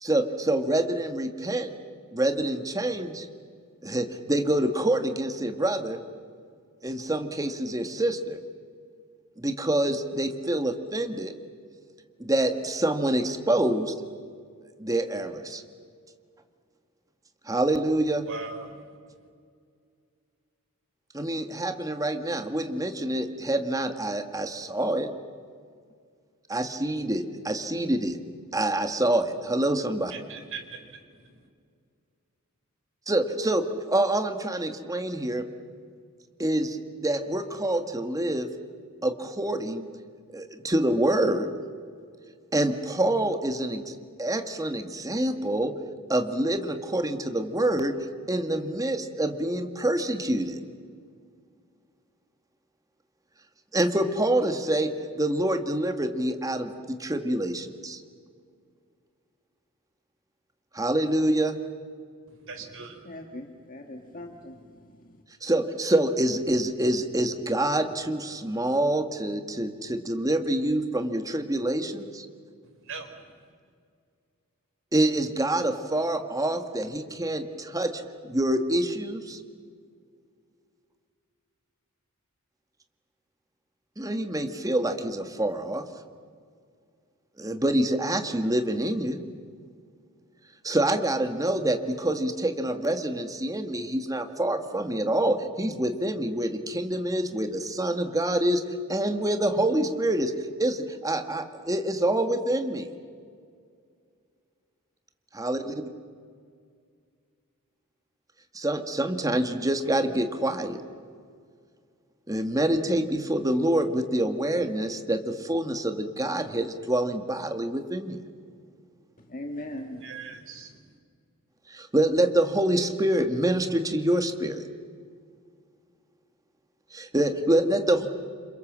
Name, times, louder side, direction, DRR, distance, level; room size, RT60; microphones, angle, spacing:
voice 1, 0.0-1.7 2.1-3.3 3.8-6.0 6.8-8.4 9.4-11.3 12.2-13.9 14.8-15.6 17.5-18.2 21.1-25.1 26.5-28.2 28.5-30.1 33.1-35.4 36.4-38.5 39.0-39.9 40.3-41.5 42.5-45.7 46.1-47.9 48.3-50.6 53.7-58.0 60.7-61.6 65.4-72.3 74.9-79.4 84.0-85.8 87.4-89.2 90.6-98.6 98.9-100.3 100.6-102.9 105.3-105.8 108.5-110.8 112.3-118.2 121.7-124.6 126.9-128.1, right 1 dB, 15° right, 7 dB, 1.7 m, -26 dB
voice 2, 18.2-18.9 30.1-30.8 62.3-63.1 72.6-73.3 120.0-120.9, right 4 dB, 60° right, 5 dB, 4.0 m, -40 dB
voice 3, 63.1-65.2 119.2-120.0, left 1 dB, 40° left, 3 dB, 1.8 m, -40 dB
29.0 x 26.5 x 7.5 m, 2.1 s
head